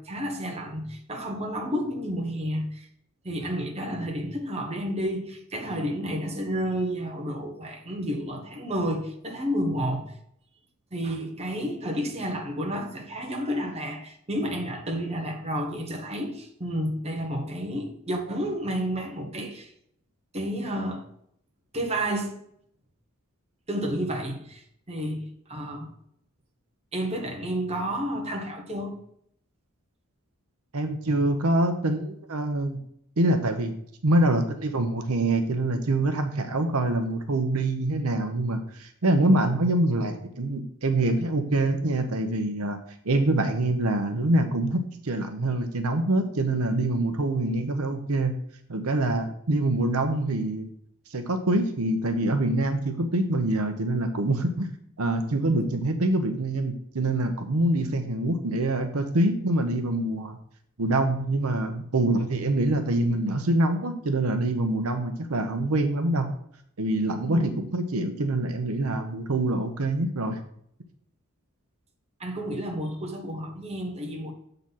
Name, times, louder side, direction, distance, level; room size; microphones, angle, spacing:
voice 1, 0.0-2.9 3.2-10.1 10.9-19.7 20.3-21.0 21.7-22.3 23.7-25.2 25.5-25.9 26.9-29.0 67.2-67.6 72.2-74.3, equal, 30° right, 1.2 m, -31 dB
voice 2, 30.7-32.8 33.2-33.7 34.0-42.8 43.0-48.3 48.7-50.7 51.1-54.7 55.0-60.4 60.8-66.3 66.8-70.4, right 1 dB, 85° right, 0.8 m, -25 dB
7.5 x 4.0 x 5.6 m
head